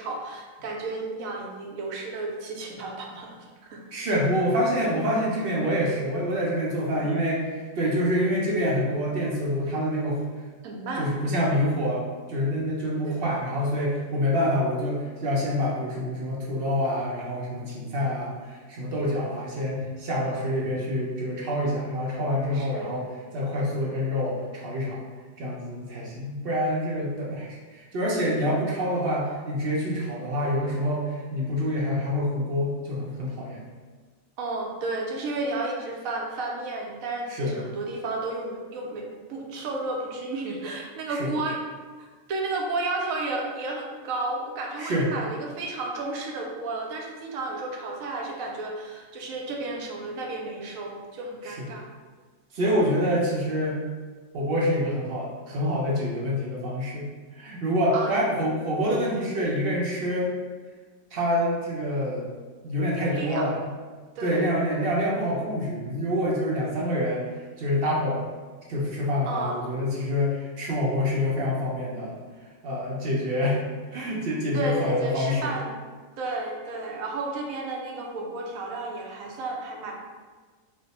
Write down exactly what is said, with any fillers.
吵，感觉要有时的提醒他吧。是我我发现我发现这边我也是，我我在这边做饭，因为对，就是因为这边很多电磁炉它的那个火很慢。就是不像明火，就是那那就那么快，对。然后所以我没办法，我就要先把比如什么什么土豆啊，然后什么芹菜啊，什么豆角啊，先下到水里边去这个焯一下，然后焯完之后，然后是。再快速的跟肉炒一炒，这样子才行，不然这个的，就而且你要不焯的话，你直接去炒的话，有的时候你不注意还还会糊锅，就很很讨厌。哦，对，就是因为你要一直翻翻面，但是其实很是多地方都用用没不受热不均匀，那个锅是对那个锅要求也也很高。我感觉我已经买了一是，个非常中式的锅了，但是经常有时候炒菜还是感觉就是这边熟了那边没熟，就很尴是，尬。所以我觉得其实火锅是一个很好很好的解决问题的方式。如果当然啊，火火锅的问题是一个人吃，它这个有点太多了，量，对，量对。量量量不好控制。如果就是两三个人就是搭伙就是吃饭的话，我觉得嗯，其实吃火锅是一个非常方便的呃解决解解决对，火的解决方式。吃饭，对对。然后这边的那个火锅调料也还算还蛮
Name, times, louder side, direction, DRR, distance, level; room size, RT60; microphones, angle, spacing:
voice 1, 0.0-3.3 3.7-3.8 7.0-7.1 10.6-11.1 13.0-13.2 22.5-22.9 34.4-41.6 42.0-51.9 57.9-58.1 63.1-63.5 64.2-64.5 69.3-69.6 74.5-75.8 76.2-79.9, right 2 dB, 85° right, 0 dB, 1.0 m, -32 dB
voice 2, 3.9-10.2 11.0-25.0 25.4-33.6 37.3-37.6 41.1-41.4 44.8-45.1 51.4-51.6 52.5-53.8 54.3-57.1 57.3-60.3 61.1-62.3 62.6-63.7 64.2-67.3 67.6-68.2 68.7-72.2 72.6-73.6 73.9-75.6, equal, 55° right, -4 dB, 0.7 m, -26 dB
3.2 x 2.0 x 4.0 m, 1.4 s
omnidirectional pair, 1.4 m